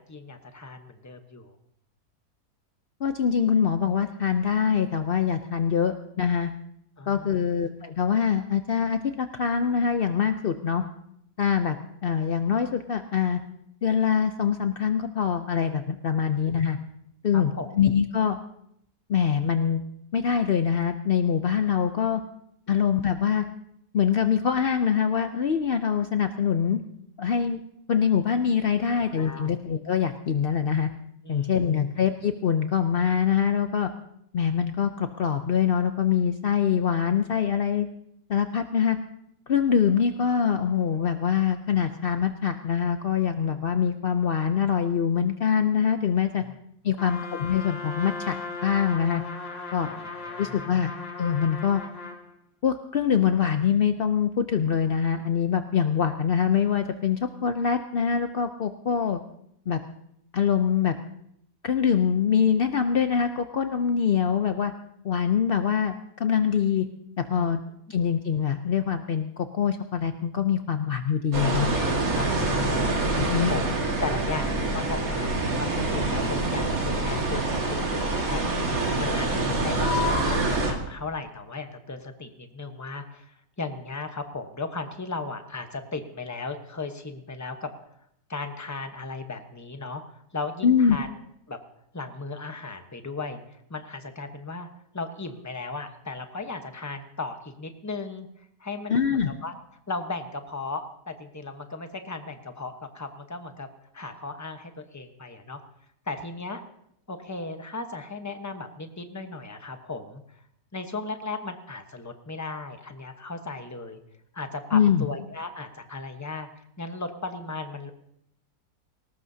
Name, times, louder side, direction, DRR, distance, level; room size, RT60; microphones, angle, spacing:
voice 1, 0.1-1.5 7.0-7.5 16.2-16.4 17.3-17.7 28.9-29.5 31.2-31.9 46.4-46.5 46.9-47.0 49.9-50.8 67.4-67.5 71.3-73.1 73.5-87.7 88.3-91.1 91.5-91.6 91.9-93.4 93.7-94.7 94.9-98.3 98.6-99.5 99.9-103.7 103.9-105.6 106.1-106.6 107.1-110.4 110.7-114.0 114.3-116.5 116.8-117.9, left 3 dB, 15° left, 6 dB, 0.8 m, -36 dB
voice 2, 3.0-6.5 7.1-10.8 11.4-11.8 12.0-13.4 13.8-16.8 17.2-18.4 19.1-19.8 20.1-22.2 22.7-23.5 23.9-26.8 27.2-27.6 27.9-30.9 31.3-33.9 34.3-37.9 38.3-39.0 39.5-46.4 46.8-49.2 49.7-49.9 50.4-50.9 51.2-51.8 52.6-59.2 59.7-59.8 60.3-60.9 61.6-64.7 65.0-66.9 67.2-67.6 67.9-71.7 73.2-73.5 90.6-91.0 98.9-99.3 114.7-115.1, left 7 dB, 70° left, 8 dB, 0.5 m, -24 dB
Trumpet, 47.0-52.2, left 4 dB, 50° left, 2.0 m, -37 dB
sound 1, 71.3-80.7, right 2 dB, 55° right, 2.3 m, -26 dB
19.5 x 18.5 x 2.8 m, 0.74 s
omnidirectional pair, 1.8 m